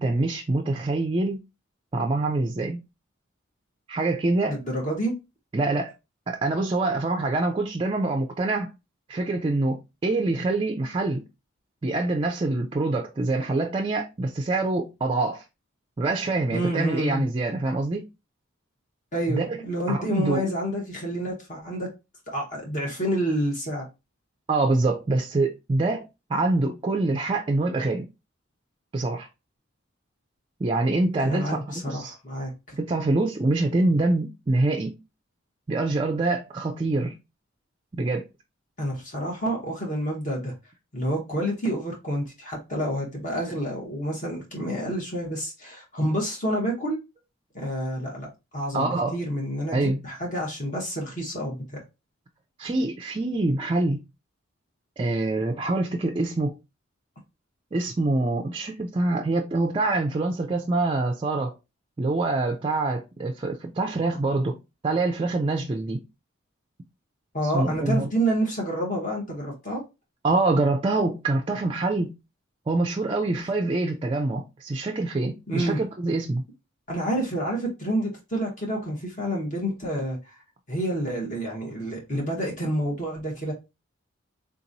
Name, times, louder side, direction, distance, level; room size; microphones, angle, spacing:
voice 1, 0.0-1.4 1.9-2.8 3.9-4.6 5.5-5.9 6.3-8.7 9.1-11.2 11.8-15.4 16.0-18.0 19.3-19.6 19.9-20.5 24.5-28.1 28.9-29.3 30.6-32.1 32.7-35.0 35.7-37.1 37.9-38.3 48.7-49.2 49.7-50.0 52.6-54.0 55.0-56.6 57.7-61.6 62.0-64.6 64.8-66.0 67.4-68.1 70.2-72.1 72.7-76.5, right 2 dB, 25° right, 0.3 m, -25 dB
voice 2, 4.5-5.1 16.5-17.3 19.1-21.9 22.3-23.8 31.2-32.8 38.8-40.5 40.9-47.0 47.5-51.8 67.3-69.8 75.5-75.8 76.9-80.2 80.7-83.5, right 1 dB, 40° left, 1.0 m, -28 dB
3.6 x 2.9 x 2.6 m
head